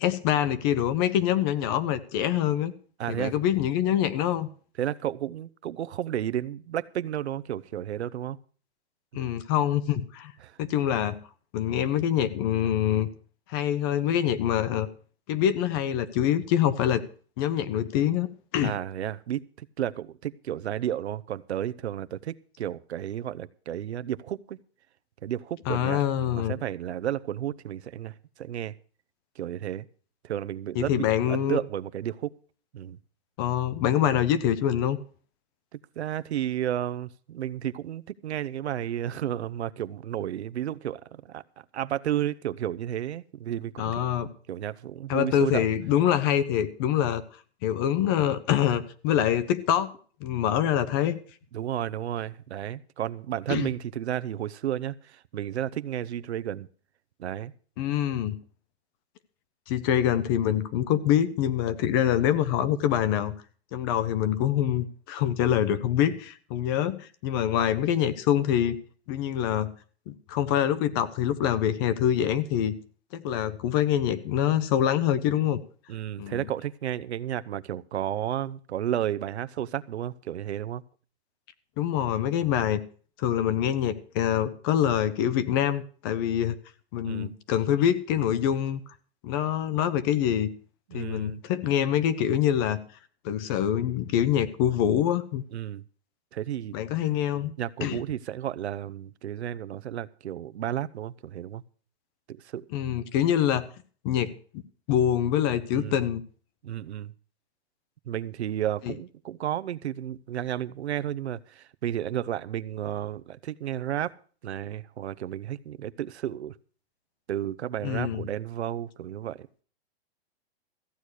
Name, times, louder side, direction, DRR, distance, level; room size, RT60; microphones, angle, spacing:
voice 1, 0.0-2.7 3.1-4.5 9.1-10.3 10.6-11.2 11.5-13.1 13.5-14.9 15.3-17.0 17.4-18.3 18.5-18.7 25.7-26.5 30.8-31.6 33.4-35.0 43.8-44.3 45.1-47.2 47.6-49.9 50.2-51.2 53.5-53.7 57.8-58.4 59.7-63.3 63.7-68.8 69.1-69.7 70.1-72.8 73.1-75.6 76.2-76.4 81.8-82.8 83.2-86.6 86.9-88.8 89.2-90.5 90.9-92.8 93.2-95.4 96.7-97.5 97.8-98.0 102.7-103.7 104.0-104.3 104.9-106.2 108.8-108.9 117.8-118.2, left 10 dB, 20° left, 15 dB, 0.6 m, -25 dB
voice 2, 3.0-3.3 4.8-8.4 9.1-9.2 10.4-10.6 18.6-24.6 25.2-26.0 26.3-28.7 29.4-29.9 30.2-32.3 32.7-33.0 35.7-41.4 41.7-44.0 44.5-45.7 51.5-56.7 57.2-57.5 75.9-80.8 87.0-87.4 90.9-91.4 95.5-95.8 96.3-96.7 97.6-101.6 102.3-102.6 105.7-106.0 106.6-107.1 108.1-114.1 114.4-116.5 117.3-119.5, right 11 dB, 90° right, 15 dB, 0.8 m, -32 dB
14.5 x 8.4 x 6.4 m, 0.42 s
hypercardioid pair, 160°, 32 cm